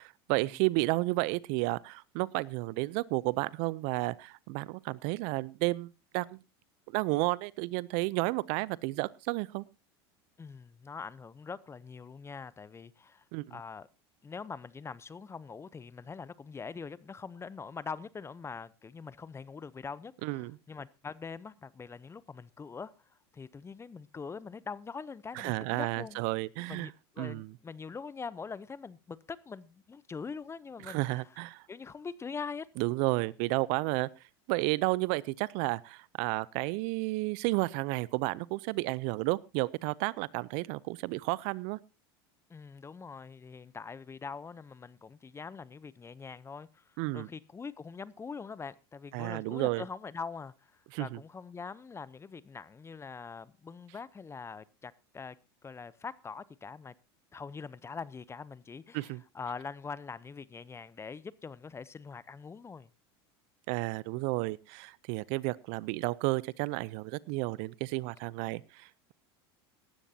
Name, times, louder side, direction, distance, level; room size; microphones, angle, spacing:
voice 1, 0.0-6.4 6.9-9.6 13.3-13.6 20.2-20.6 25.3-26.9 27.2-27.5 30.9-31.6 32.8-34.1 34.5-41.8 47.0-47.3 49.1-49.8 50.9-51.2 58.9-59.2 63.7-69.1, right 22 dB, 60° right, 0.6 m, -32 dB
voice 2, 10.4-13.2 13.5-13.9 14.2-22.9 23.3-26.2 26.7-31.3 31.7-32.7 42.5-55.3 55.6-56.9 57.3-62.9, left 5 dB, 20° left, 0.7 m, -43 dB
17.5 x 12.5 x 2.8 m
hypercardioid pair, 95°, 14 cm